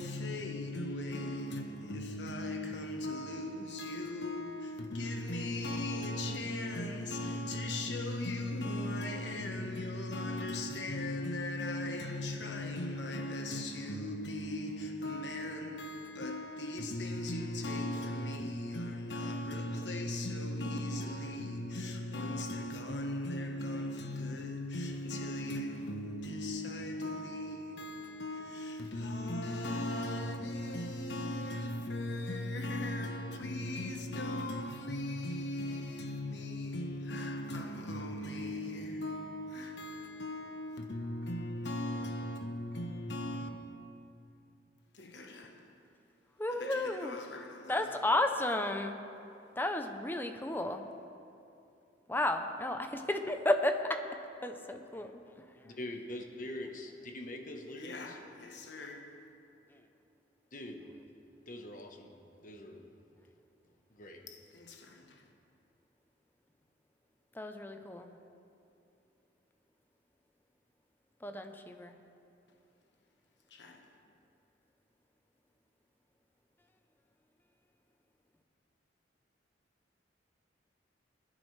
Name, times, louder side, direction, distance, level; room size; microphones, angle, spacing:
voice 1, 0.0-43.5 44.9-45.6 46.5-48.0 57.8-59.2 64.3-65.2 73.5-73.9, left 1 dB, 75° left, 1.3 m, -38 dB
voice 2, 46.4-47.2 47.7-49.0 49.6-50.8 52.1-54.0 54.4-55.1 67.4-68.1 71.2-71.9, left 1 dB, 10° left, 0.7 m, -32 dB
voice 3, 55.6-58.2 60.5-60.8 61.5-62.1 62.4-62.9 63.9-64.2, left 1 dB, 45° left, 1.3 m, -43 dB
19.5 x 10.5 x 3.3 m
head